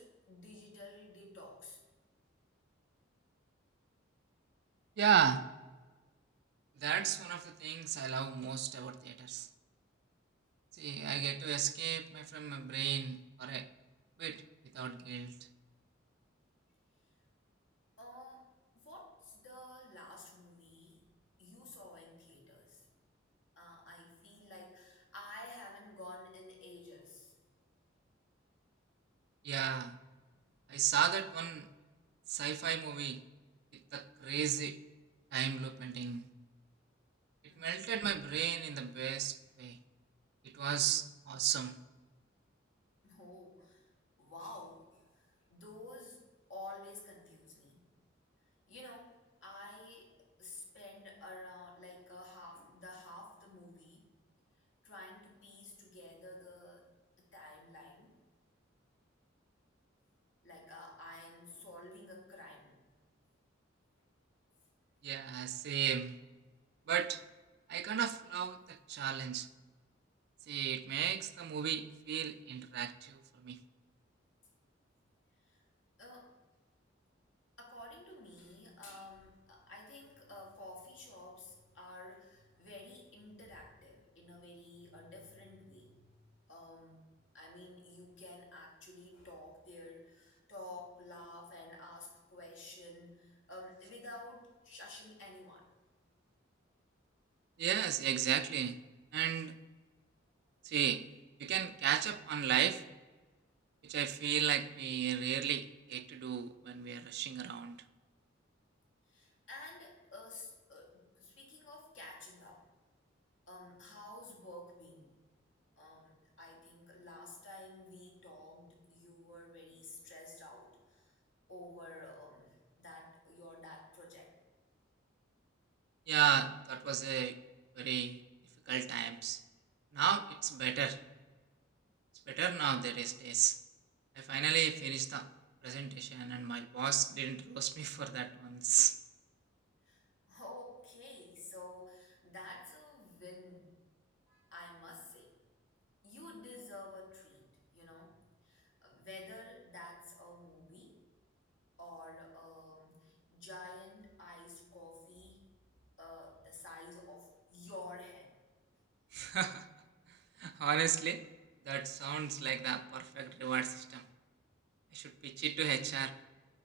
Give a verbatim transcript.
digital detox. Yeah, that's one of the things I love most about theaters. See, I get to escape my, from my brain for a bit without guilt. Uh, what's the last movie you saw in theaters? Uh, I feel like I haven't gone in ages. Yeah, I saw that one sci fi movie with the crazy time loop ending. It melted my brain in the best way. It was awesome. Oh, wow. Those always confuse me. You know, I spend around like a half the half the movie trying to piece together the timeline, like uh, I'm solving a crime. Yeah, same. But I kind of love the challenge. See, it makes the movie feel interactive for me. Uh, According to me, um, I think uh, coffee shops are very interactive in a very uh, different way. Um, I mean, you can actually talk there, talk, laugh, and ask a question um, without shushing anyone. Yes, exactly. And see, you can catch up on life, which I feel like we rarely get to do when we are rushing around. And uh, s- uh, speaking of catching up, um, how's work been? Um, I think last time we talked, you were very stressed out over um, that your that project. Yeah, that was a very difficult times. Now it's better. It's better now there is days. I finally finished the presentation and my boss didn't roast me for that once. Okay, so that's a win, I must say. You deserve a treat, you know, whether that's a movie or a giant iced coffee uh, the size of your head. Honestly, that sounds like the perfect reward system. I should pitch it to H R.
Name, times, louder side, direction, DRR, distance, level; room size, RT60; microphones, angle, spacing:
voice 1, 0.0-1.8 18.0-21.0 21.4-22.8 23.6-27.3 32.3-32.4 37.5-37.8 43.0-43.9 44.2-46.2 46.5-47.8 48.7-54.1 54.8-56.9 57.2-58.1 60.4-62.8 75.4-75.6 76.0-76.3 77.6-86.1 86.5-87.1 87.3-95.7 109.1-112.7 113.5-115.2 115.8-121.1 121.5-124.3 139.8-140.0 140.3-143.7 144.3-145.4 146.0-147.5 147.7-148.1 148.4-151.0 151.8-155.4 156.0-158.4, left 2 dB, 70° left, -1 dB, 1.8 m, -52 dB
voice 2, 5.0-5.4 6.8-9.5 10.8-13.7 14.2-14.4 14.7-15.3 29.4-29.9 30.7-31.7 32.3-33.2 33.9-34.8 35.3-36.3 37.6-39.8 40.4-41.7 65.0-66.1 66.9-67.2 67.7-69.5 70.5-73.6 97.6-98.8 99.1-99.5 100.6-101.0 101.4-102.8 103.8-107.8 126.1-127.4 127.8-128.2 128.7-129.4 129.9-131.0 132.3-133.6 134.2-135.3 135.6-138.9 159.1-159.7 160.1-161.2 161.6-164.0 164.9-166.1, right 9 dB, 55° right, 13 dB, 0.4 m, -34 dB
9.5 x 3.4 x 4.0 m, 1.3 s
head